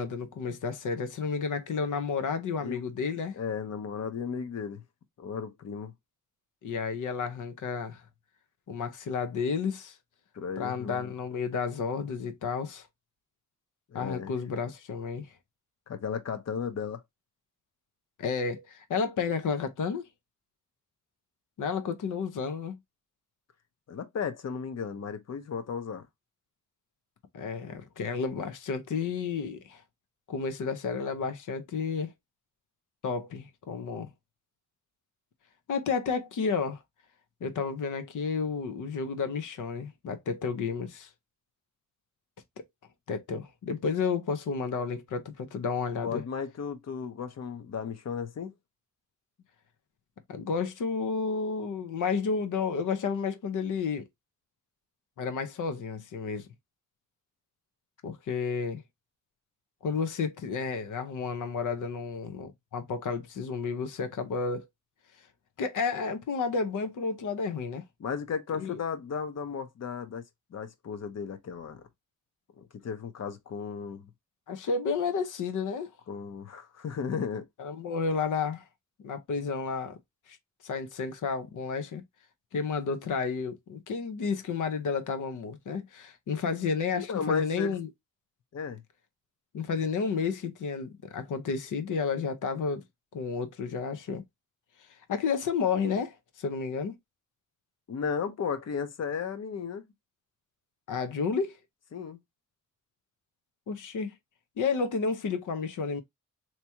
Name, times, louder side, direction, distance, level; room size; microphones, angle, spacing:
voice 1, 0.0-3.4 6.6-8.0 8.7-10.0 10.6-12.9 13.9-15.3 18.2-20.1 21.6-22.8 27.3-29.8 30.3-32.1 33.0-34.1 35.7-36.8 37.4-41.1 42.6-42.7 43.1-46.2 50.3-54.0 55.2-56.5 58.0-58.8 59.8-64.7 65.6-67.8 68.6-68.8 74.5-75.9 77.6-78.6 79.0-80.0 80.3-80.4 80.6-82.0 82.5-87.9 89.5-92.8 93.1-94.2 95.1-97.0 100.9-101.6 103.7-104.1 104.6-106.0, left 5 dB, 85° left, 0.9 m, -31 dB
voice 2, 3.3-4.8 5.2-5.9 10.3-11.1 13.9-14.3 15.9-17.0 23.9-26.1 46.0-48.5 68.0-70.2 70.5-71.8 72.5-74.1 76.1-77.5 86.9-87.8 88.5-88.8 97.9-99.8 101.9-102.2, left 6 dB, 55° left, 0.9 m, -35 dB
3.5 x 3.0 x 2.8 m
cardioid pair, 95°, 30 cm